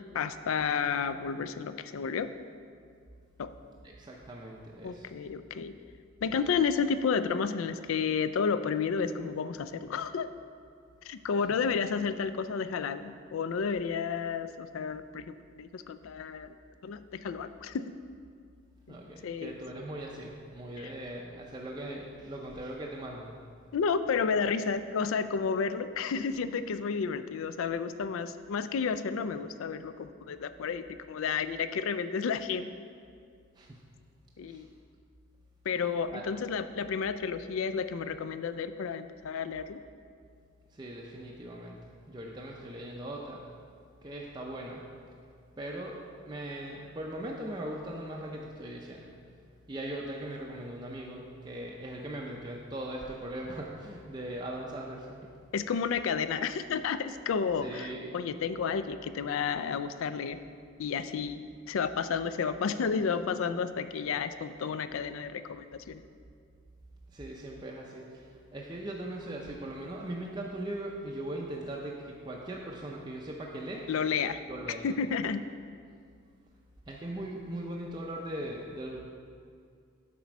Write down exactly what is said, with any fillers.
hasta volverse lo que se volvió. No. Exactamente Ok, eso. ok. Me encantan ese tipo de tramas en las que todo lo prohibido es como vamos a hacerlo. Como no deberías hacer tal cosa, déjala. O no deberías, o sea, por ejemplo, te dices con tal persona, déjalo algo. Ok, que Sí, tú eres muy así, muy de hacer lo que, lo contrario que te mandan. no, pero me da risa. O sea, como verlo, siento que es muy divertido. O sea, me gusta más, más que yo hacerlo, me gusta verlo como desde afuera y decir como de, ay, mira qué rebelde es la gente. Y, pero Ah, entonces la, la primera trilogía es la que me recomiendas de él para empezar a leerlo. sí, definitivamente. Yo ahorita me estoy leyendo otra, que está buena, pero me, por el momento me va gustando más la que te estoy diciendo. Y hay otra que me recomendó un amigo, que es el que me metió en todo este problema de Adam Sanderson. Es como una cadena. Es como, oye, Sí, tengo a alguien que te va a gustar leer. Y así se va pasando y se va pasando y se va pasando hasta que ya es como toda una cadena de recomendaciones. sí, siempre es así. Es que yo también soy así, por lo menos a mí me encanta un libro y yo voy a intentar de que cualquier persona que yo sepa que lee, Lo lea. lo lea. Es que es muy, muy bonito hablar de, de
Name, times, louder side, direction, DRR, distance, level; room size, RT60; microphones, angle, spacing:
voice 1, 0.1-2.3 3.4-3.5 4.8-5.7 6.2-10.3 11.0-16.5 16.8-18.0 18.9-19.0 19.2-19.5 20.8-20.9 23.7-32.9 34.4-34.7 35.7-39.8 55.5-60.4 60.8-61.4 61.7-66.0 73.9-74.4 74.8-75.4, left 6 dB, 75° left, 12 dB, 0.3 m, -31 dB
voice 2, 3.8-5.1 18.9-23.3 33.6-33.8 34.5-34.7 36.1-36.2 40.7-43.4 44.0-44.9 45.6-49.1 49.7-55.2 57.6-58.2 67.1-73.9 74.5-74.8 76.9-79.0, right 1 dB, 20° right, -2 dB, 0.4 m, -40 dB
7.4 x 4.2 x 6.0 m, 2.3 s
head